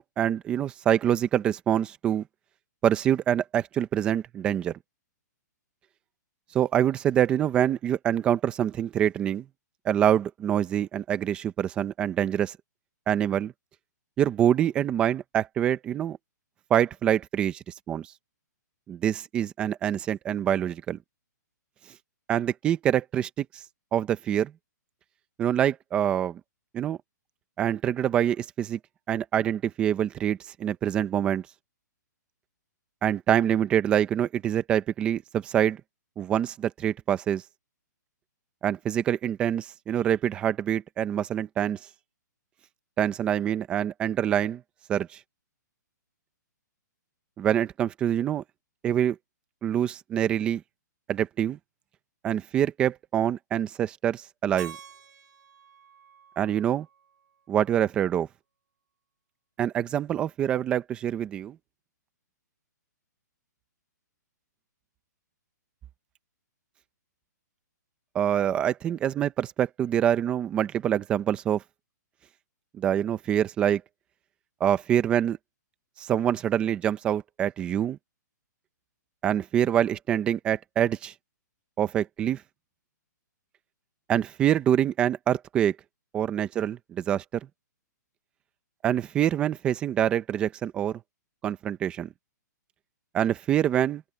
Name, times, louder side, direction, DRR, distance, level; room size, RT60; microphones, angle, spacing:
voice 1, 0.0-2.2 2.8-4.8 6.5-9.4 9.8-12.6 13.1-13.5 14.2-16.2 16.7-18.1 18.9-21.0 22.3-23.4 23.9-24.5 25.4-26.4 26.7-27.0 27.6-28.8 29.1-31.4 33.0-35.8 36.2-37.4 38.6-41.8 43.0-44.6 44.9-45.2 47.4-48.4 48.8-49.2 49.6-50.6 51.1-51.6 52.2-54.8 56.4-56.9 57.5-58.3 59.6-61.6 68.1-71.6 72.7-73.8 74.6-75.4 76.0-78.0 79.2-81.1 81.8-82.4 84.1-85.8 86.1-87.2 88.8-91.0 91.4-92.1 93.1-94.0, right 10 dB, 10° right, 0.7 m, -25 dB
Keyboard (musical), 54.6-57.5, right 7 dB, 75° right, 3.5 m, -48 dB
open air
hypercardioid pair, 175°, 10 cm